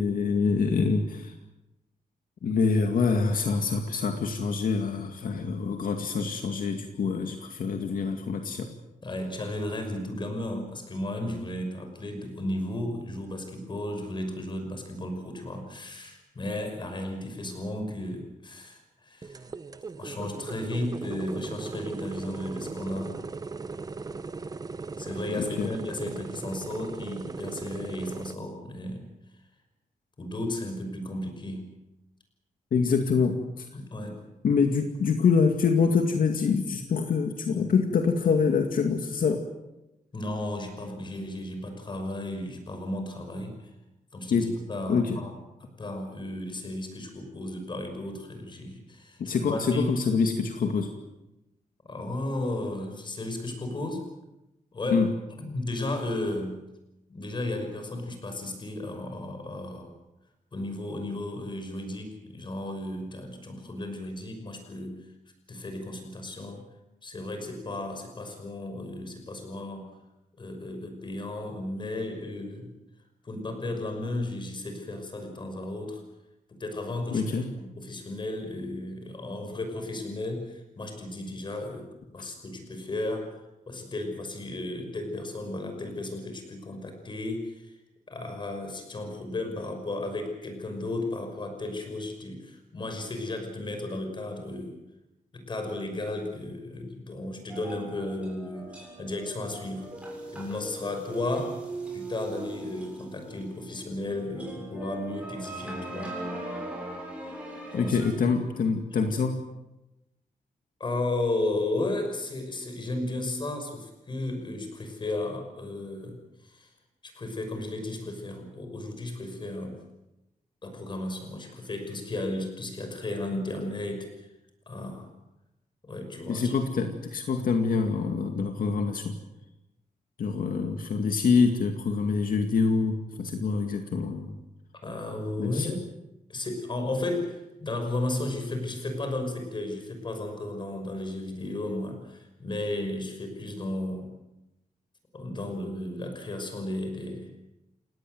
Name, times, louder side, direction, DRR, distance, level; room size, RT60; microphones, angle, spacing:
voice 1, 0.0-1.4 2.4-8.7 25.3-25.7 32.7-33.7 34.4-39.4 44.3-44.5 44.9-45.2 49.2-50.9 54.9-55.1 77.1-77.5 107.7-109.4 126.3-129.2 130.2-134.4 135.4-135.7, left 5 dB, 75° left, 4 dB, 2.3 m, -25 dB
voice 2, 9.0-19.4 20.0-23.2 25.0-29.0 30.2-31.7 33.7-34.1 40.1-43.7 44.1-45.3 45.6-49.9 51.9-54.0 54.7-55.0 55.4-56.5 57.1-59.9 60.5-65.0 65.5-66.6 67.0-69.9 70.4-72.7 73.2-76.0 76.6-77.4 77.8-83.3 83.7-87.8 88.1-94.8 95.3-99.9 100.3-101.6 101.9-106.1 107.7-108.0 110.8-116.2 116.4-116.7 117.0-119.7 120.6-124.3 124.7-125.1 125.8-126.5 134.8-135.8 136.3-144.1 145.1-147.3, left 2 dB, 35° left, 5 dB, 5.8 m, -34 dB
sound 1, 19.2-28.3, right 4 dB, 25° right, 0.8 m, -38 dB
sound 2, 97.5-108.1, right 2 dB, 10° right, 7.7 m, -39 dB
29.5 x 18.5 x 7.9 m, 0.95 s
wide cardioid pair, 175°, 15 cm